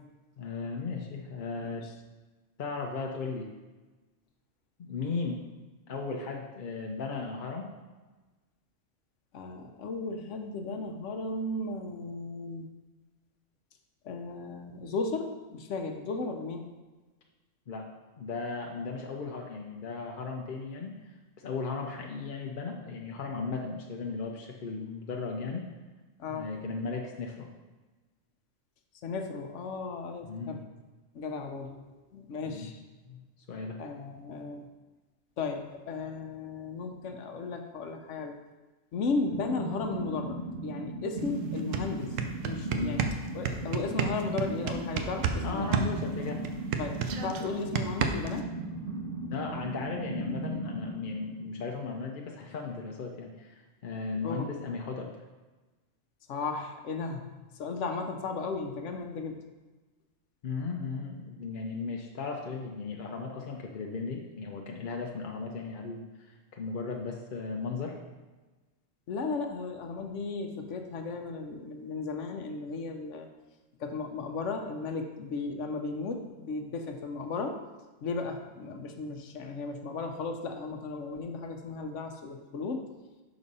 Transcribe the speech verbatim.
آه ماشي. آه ش- تعرف بقى تقول لي مين أول حد آه بنى هرم؟ آه، أول حد بنى هرم آه، آه، زوسر. مش فاكر زوسر ولا مين. لا، ده ده مش أول هرم، يعني ده هرم تاني يعني. بس أول هرم حقيقي يعني اتبنى، يعني هرم عامة مش لازم اللي هو بالشكل المدرج يعني. اه، آه كان الملك سنفرو. سنفرو. اه ايوه افتكرت. مم. جدع برضه. ماشي. ماشي. سؤالك. آه طيب، آه ممكن اقول لك هقول لك حاجه عليك. مين بنى الهرم المدرج؟ يعني اسم المهندس. مش يعني هو اسم الهرم المدرج ايه؟ اول حاجه تعرف اسم اه المهندس؟ يوسف إجابة. طيب تعرف تقول لي اسم المهندس اللي بناه؟ لا انت عارف يعني عامة انا يعني مش عارف المعلومات دي بس عارفها من الدراسات يعني. آه اوه، المهندس اميحوتب. صح. ايه ده؟ السؤال ده عامه صعب قوي، انت جاي منين ده جبته؟ مهم. يعني مش تعرف تقول لي يعني الاهرامات اصلا كانت بتتبني ليه؟ يعني هو كان ايه الهدف من الاهرامات؟ يعني هل كان مجرد بس آه، منظر؟ لا لا لا، هو الاهرامات دي فكرتها جايه من ال- من من زمان، ان هي ال- كانت م- مقبره الملك بي لما بيموت بيدفن في المقبره. ليه بقى؟ م- مش مش يعني هي مش مقبره وخلاص، لا هم كانوا مؤمنين بحاجه اسمها البعث والخلود.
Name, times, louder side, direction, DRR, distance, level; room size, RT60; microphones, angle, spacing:
voice 1, 0.4-1.8 2.6-3.5 4.8-5.4 5.9-7.7 17.7-17.9 18.2-25.7 26.3-27.5 30.2-30.6 32.4-32.8 33.1-33.2 33.5-33.8 34.3-34.4 42.7-43.1 45.4-46.4 49.3-55.1 60.4-68.0, left 4 dB, 50° left, 0 dB, 0.6 m, -36 dB
voice 2, 9.3-12.7 14.0-16.7 26.2-26.5 29.0-30.6 31.1-32.7 33.8-34.7 35.4-38.4 38.9-42.2 42.4-43.0 43.3-45.7 46.8-48.5 54.2-54.5 56.3-57.3 57.6-59.4 69.1-73.3 73.8-77.6 78.0-82.8, left 3 dB, 70° left, 5 dB, 1.0 m, -35 dB
sound 1, 39.3-51.9, right 2 dB, 45° right, 2.2 m, -37 dB
sound 2, 41.2-41.3 41.6-45.4 45.7-48.4, right 7 dB, 85° right, 1.0 m, -30 dB
6.2 x 3.9 x 5.3 m, 1.2 s
omnidirectional pair, 1.3 m